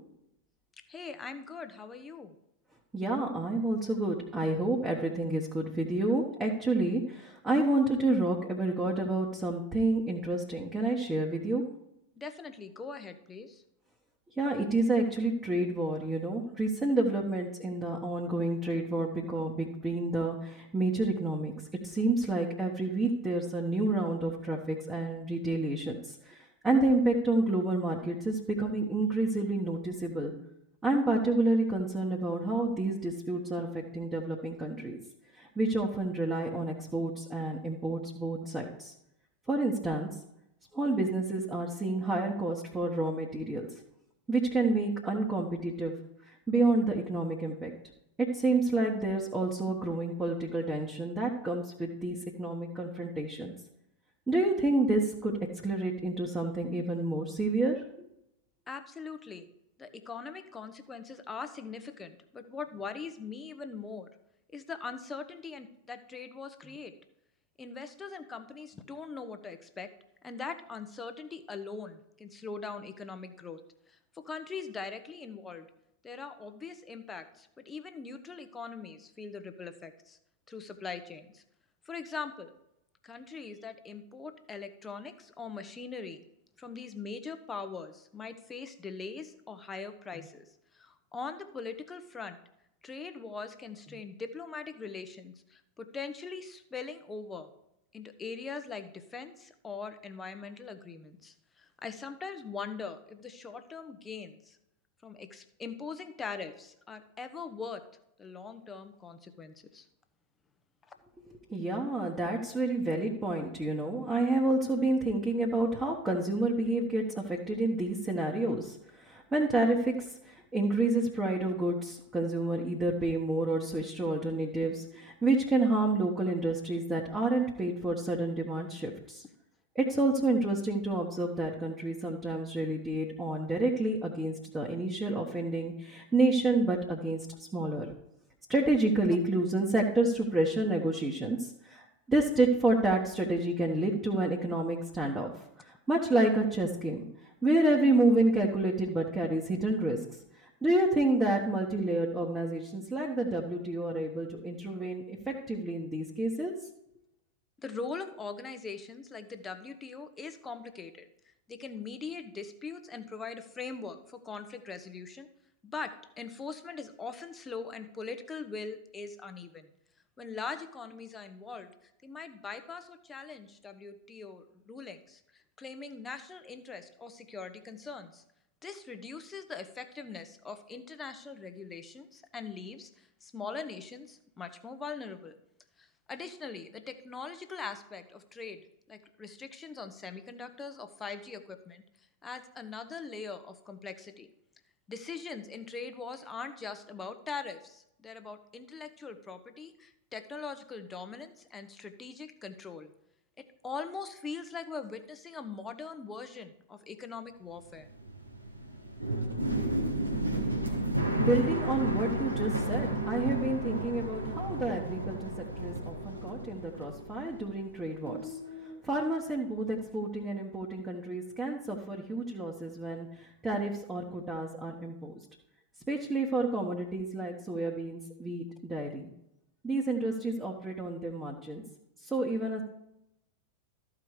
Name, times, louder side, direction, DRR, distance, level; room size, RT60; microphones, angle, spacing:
voice 1, 0.9-2.3 12.2-13.6 58.7-59.5 59.8-64.1 64.5-66.9 67.6-69.9 70.2-73.6 73.9-75.7 76.0-80.2 80.5-81.4 81.9-82.5 83.0-86.2 86.6-90.5 90.7-92.4 92.8-97.5 97.9-104.6 105.0-107.8 108.2-109.9 157.6-161.1 161.5-165.3 165.6-169.7 170.2-178.2 178.6-185.4 185.8-191.8 192.2-194.3 194.9-202.9 203.4-207.9, left 5 dB, 15° left, 8 dB, 1.0 m, -42 dB
voice 2, 2.9-11.6 14.4-21.5 21.8-30.3 30.8-35.0 35.4-38.9 39.5-40.1 40.7-43.7 44.3-45.9 46.3-47.7 48.2-53.5 54.3-55.3 55.6-57.8 111.5-119.9 120.2-129.2 129.7-137.9 138.5-145.3 145.6-147.0 147.4-150.0 150.4-156.5 211.2-218.4 218.8-225.1 225.9-229.1 229.6-231.6 232.0-232.6, right 2 dB, 10° right, -2 dB, 1.3 m, -29 dB
Sailplane Landing, 207.6-217.7 217.9-218.8, right 1 dB, 85° right, 1.3 m, -32 dB
13.5 x 4.9 x 4.8 m, 0.81 s
figure-of-eight pair, 90°, 0 cm